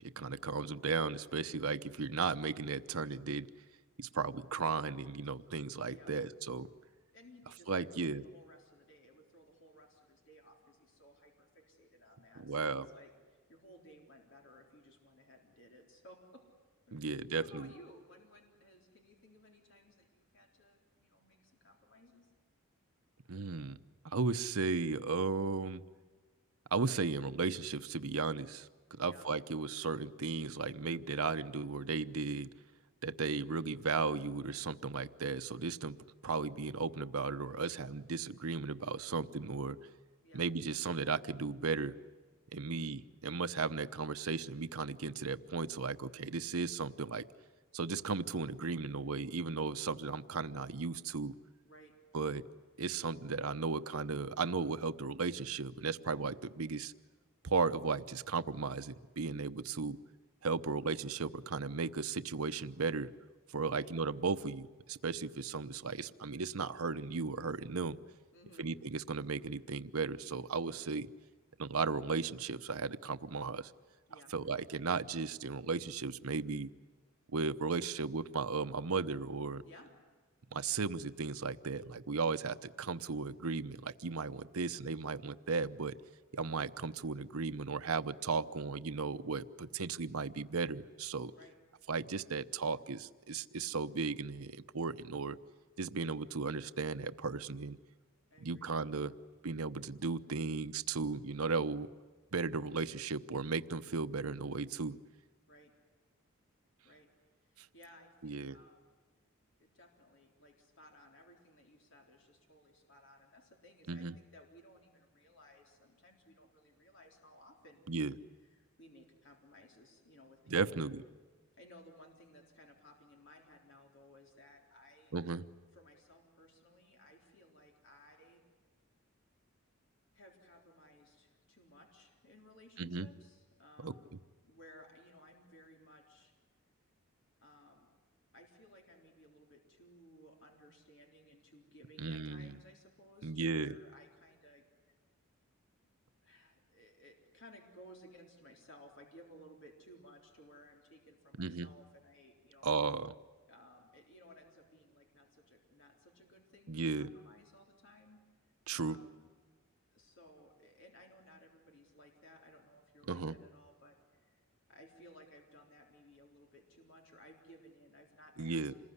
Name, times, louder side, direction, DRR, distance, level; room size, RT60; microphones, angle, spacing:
voice 1, 0.0-3.5 4.0-6.7 7.7-8.2 12.4-12.9 16.9-17.6 23.3-23.8 24.0-25.8 26.7-32.5 33.0-36.0 36.2-39.8 40.3-42.0 42.5-47.2 47.7-51.4 52.1-52.4 52.8-56.9 57.4-60.0 60.4-63.1 63.5-68.0 68.6-71.1 71.6-73.7 74.3-76.7 77.3-79.6 80.5-86.0 86.3-91.3 91.9-95.4 95.8-97.8 98.4-99.1 99.4-101.9 102.3-105.0 107.6-107.7 108.2-108.6 113.9-114.1 117.9-118.1 120.5-121.0 125.1-125.4 132.8-133.1 133.8-133.9 142.0-142.6 143.2-143.7 151.4-151.7 152.6-153.1 156.7-157.1 158.7-159.0 163.1-163.3 168.4-168.7, right 4 dB, 85° right, 12 dB, 0.9 m, -35 dB
voice 2, 7.1-13.1 13.5-16.4 16.9-22.3 29.0-29.3 40.2-40.4 42.6-42.9 51.6-51.9 63.6-63.9 68.3-68.7 74.1-74.3 79.6-79.9 84.6-84.8 91.3-91.5 98.3-98.7 105.5-105.7 106.8-107.1 107.5-108.9 109.6-118.1 118.5-120.8 121.6-125.2 125.7-128.4 130.1-134.1 134.4-136.3 137.4-137.9 138.3-144.9 146.2-152.7 153.5-158.2 158.7-159.3 159.9-164.4 164.7-168.7, equal, 60° left, 1 dB, 3.8 m, -59 dB
27.5 x 21.0 x 9.7 m, 1.4 s
head